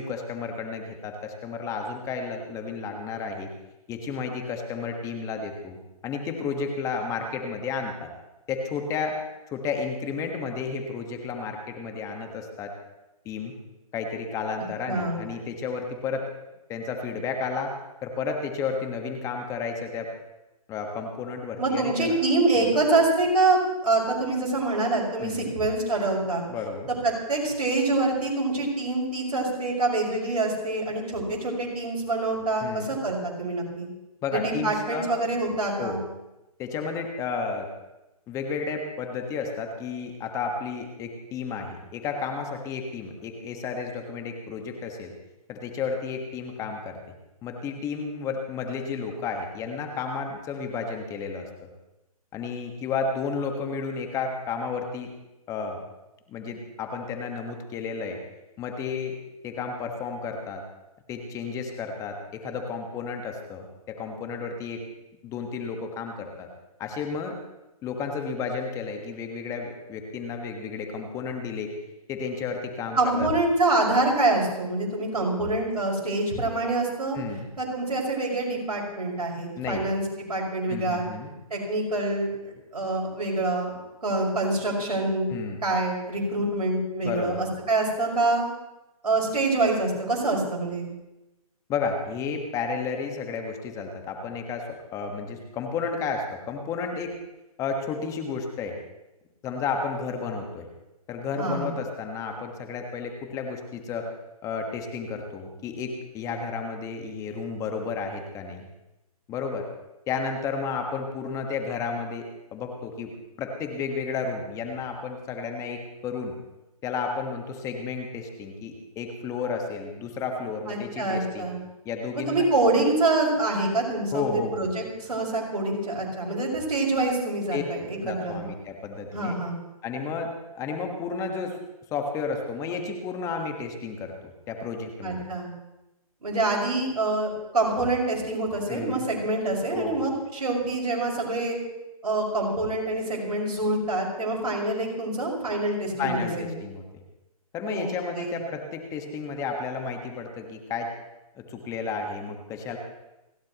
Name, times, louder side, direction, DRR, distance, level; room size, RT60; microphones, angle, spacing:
voice 1, 0.0-3.5 3.9-5.8 6.0-8.1 8.5-9.2 9.5-12.7 13.2-13.5 13.9-16.3 16.7-17.8 18.0-20.1 20.7-22.2 22.6-22.7 25.2-25.5 26.5-26.9 32.6-33.0 34.2-35.1 35.8-36.0 36.6-37.7 38.3-45.1 45.5-47.0 47.4-51.7 52.3-55.1 55.5-55.8 56.3-58.2 58.6-59.2 59.4-60.6 61.1-64.8 65.2-66.5 66.8-67.4 67.8-71.7 72.1-73.3 77.1-77.5 79.6-79.9 80.7-81.3 85.3-85.6 87.0-87.4 91.7-97.1 97.6-98.8 99.4-100.7 101.1-104.1 104.4-108.7 109.3-109.7 110.1-113.1 113.4-116.4 116.8-121.5 121.8-122.5 124.1-124.7 127.5-127.6 128.0-129.4 129.8-131.6 131.9-134.1 134.5-135.2 138.7-139.1 139.7-140.0 146.0-146.8 147.5-150.9 151.3-152.8, left 5 dB, 15° left, 4 dB, 1.5 m, -32 dB
voice 2, 14.9-15.2 21.6-23.6 23.8-26.4 26.9-33.9 34.3-36.0 73.0-77.2 77.6-80.0 80.3-81.0 81.5-82.3 82.7-83.7 84.0-85.3 85.6-88.5 89.0-90.9 101.4-101.7 120.7-121.6 122.3-128.4 129.1-129.6 135.0-135.5 136.2-141.6 142.0-146.5 147.7-147.9 148.1-148.3, right 2 dB, 85° right, -2 dB, 5.6 m, -26 dB
29.5 x 11.5 x 3.1 m, 0.97 s
hypercardioid pair, 145°, 20 cm